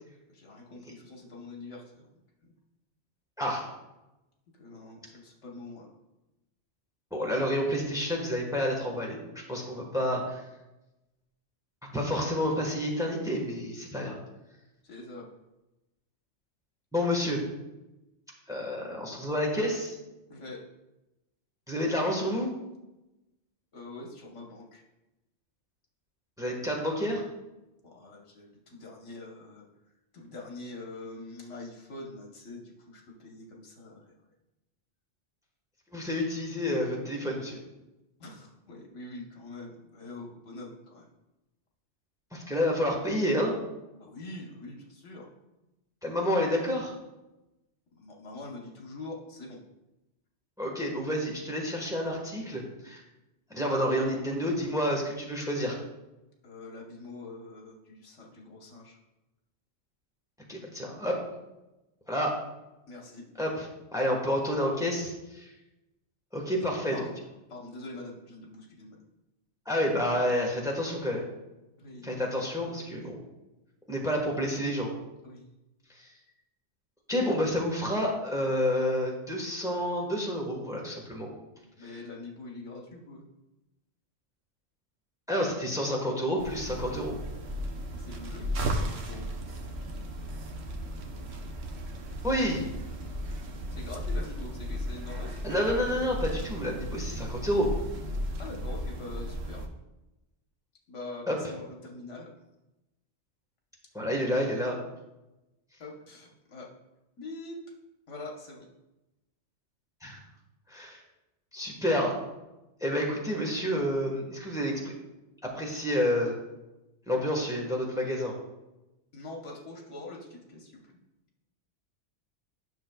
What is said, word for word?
J'ai rien compris, de toute façon, c'est pas mon anniversaire, donc heu Ah! donc heu, non, non, c'est c'est pas le moment, là. Bon, là, le rayon PlayStation, vous avez pas l'air d'être emballés, donc je pense qu'on va pas pas forcément passer une éternité, mais c'est pas grave. C'est ça. Bon, monsieur, euh, on se retrouve à la caisse. Ouais. Vous avez de l'argent sur vous? Heu, ouais, sur ma banque. Vous avez une carte bancaire? Ouais, j'ai le tout dernier, heu, tout dernier, hem, iPhone là, tu sais, du coup, je peux payer comme ça, ouais, ouais. Est-ce que vous savez utiliser euh, votre téléphone, monsieur? Oui, oui, oui, quand même. Eh oh, bonhomme, quand même. Parce que là, il va falloir payer, hein? Ah oui, bah oui, bien sûr. Ta maman, elle est d'accord? Maman maman, elle me dit toujours: «C'est bon». Ok, bon, vas-y, je te laisse chercher un article. Viens, on va dans le rayon Nintendo, dis-moi ce que tu veux choisir. Heu, la Bimo, heu, du sin du gros singe. Ok, bah tiens, hop, voilà, Merci. hop. Allez, on peut retourner en caisse. Ok, Désolé, parfait, pardon. donc. Pardon, désolé madame, je viens de bousculer une madame. Ah oui, bah, euh, faites attention quand même. Oui, Faites attention, parce que bon, on n'est pas là pour blesser les gens. oui. Ok, bon, bah, ça vous fera euh, deux cents, deux cents euros, voilà, tout simplement. Mais l'Amiibo, il est gratuit ou quoi? Ah non, c'était cent cinquante euros plus cinquante euros. C'est bullshit, cent cinquante euros. Oui! C'est gratuit l'Amiibo, c'est c'est normal? Ah non, non, non, non, non, pas du tout, là, c'est cinquante euros. Ah d'accord, OK, bah, super. Bah, Hop, passons au terminal. voilà, il est là, il est là. Hop, ah, bip! Voilà, c'est bon. Super. Eh ben écoutez, monsieur, euh, est-ce que vous avez expré- apprécié euh, l'ambiance chez- dans notre magasin? Non, pas trop, je pourrais avoir le ticket de caisse, s'il vous plaît?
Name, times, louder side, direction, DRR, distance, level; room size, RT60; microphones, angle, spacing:
voice 1, 0.3-2.1 4.6-5.9 14.8-15.3 20.3-20.6 23.7-24.8 27.8-29.6 30.1-34.1 38.2-41.1 44.0-45.3 47.9-49.6 56.4-59.0 62.9-63.2 66.6-67.2 67.5-69.0 71.8-72.1 72.9-73.1 75.2-75.5 81.8-83.2 87.9-89.3 93.7-95.5 98.4-99.6 100.9-102.3 105.8-106.7 107.2-107.6 108.1-108.6 119.1-120.8, left 2 dB, 80° left, 0 dB, 1.4 m, -44 dB
voice 2, 3.4-3.7 7.1-10.4 11.9-14.2 16.9-17.4 18.5-20.0 21.7-22.5 26.4-27.2 35.9-37.6 42.3-43.6 46.0-46.9 50.6-53.0 53.5-55.8 60.5-61.2 62.1-62.4 63.4-65.5 66.3-67.1 69.7-71.3 72.0-73.2 73.9-74.9 76.0-76.1 77.1-81.3 85.3-87.1 92.2-92.7 95.4-97.7 101.3-101.4 103.9-104.8 110.0-110.2 110.7-111.0 111.5-112.2 112.8-114.9 115.4-116.3 117.1-118.3, equal, 5° right, -1 dB, 1.2 m, -29 dB
sound 1, 86.4-99.7, equal, 65° right, 1.0 m, -35 dB
10.5 x 6.3 x 2.3 m, 0.99 s
omnidirectional pair, 1.2 m